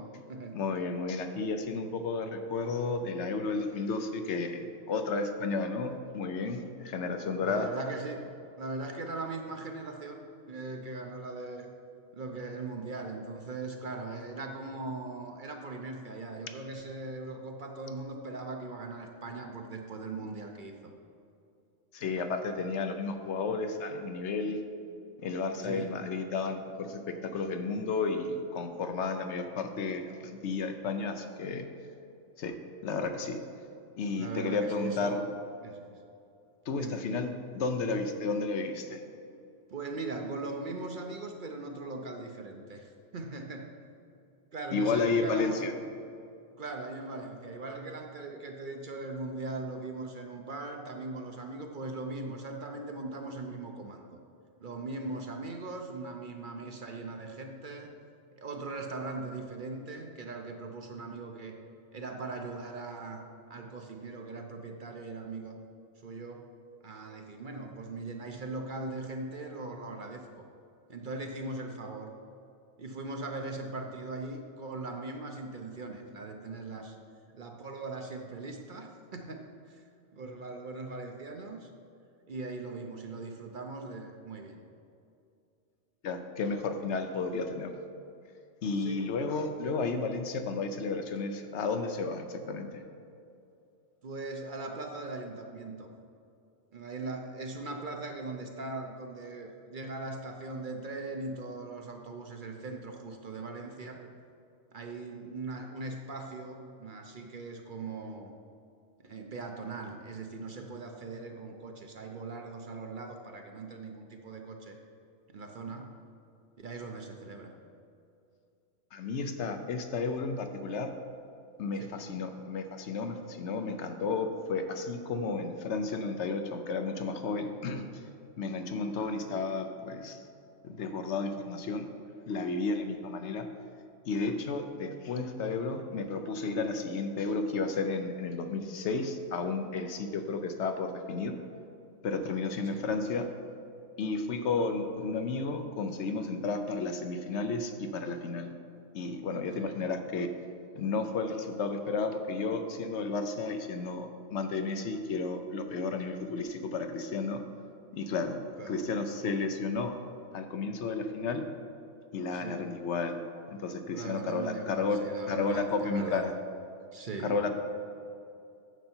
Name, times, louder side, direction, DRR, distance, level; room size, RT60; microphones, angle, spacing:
voice 1, 0.0-0.6 7.4-8.3 8.6-11.7 12.1-20.9 25.6-25.9 34.2-35.3 35.6-35.9 36.7-37.0 39.7-43.7 44.5-45.7 46.6-54.2 54.6-57.9 58.4-61.6 61.9-65.6 66.0-66.5 66.8-70.4 70.9-72.1 72.8-77.0 77.3-79.8 80.1-81.7 82.3-84.6 88.7-89.0 94.0-95.9 96.7-104.0 104.7-108.3 109.0-114.8 115.3-116.0 116.6-117.5 121.7-122.0 142.6-142.9 149.6-149.8 158.6-158.9 162.3-162.7 163.9-166.3 166.9-167.4, right 3 dB, 50° right, 3 dB, 0.8 m, -40 dB
voice 2, 0.5-7.7 21.9-24.6 25.2-31.6 32.4-32.6 32.8-33.4 34.0-35.2 36.7-39.0 44.7-45.7 86.0-87.7 88.6-92.8 118.9-120.9 121.6-127.9 128.4-130.2 130.6-131.9 132.3-133.5 134.1-141.3 142.0-143.3 144.0-148.5 148.9-150.3 150.8-157.4 157.9-158.4 158.7-160.0 160.3-161.5 162.1-163.2 163.5-165.0 165.3-166.3 167.2-167.5, left 4 dB, 70° left, 7 dB, 1.0 m, -32 dB
9.3 x 6.6 x 4.4 m, 2.6 s
omnidirectional pair, 1.2 m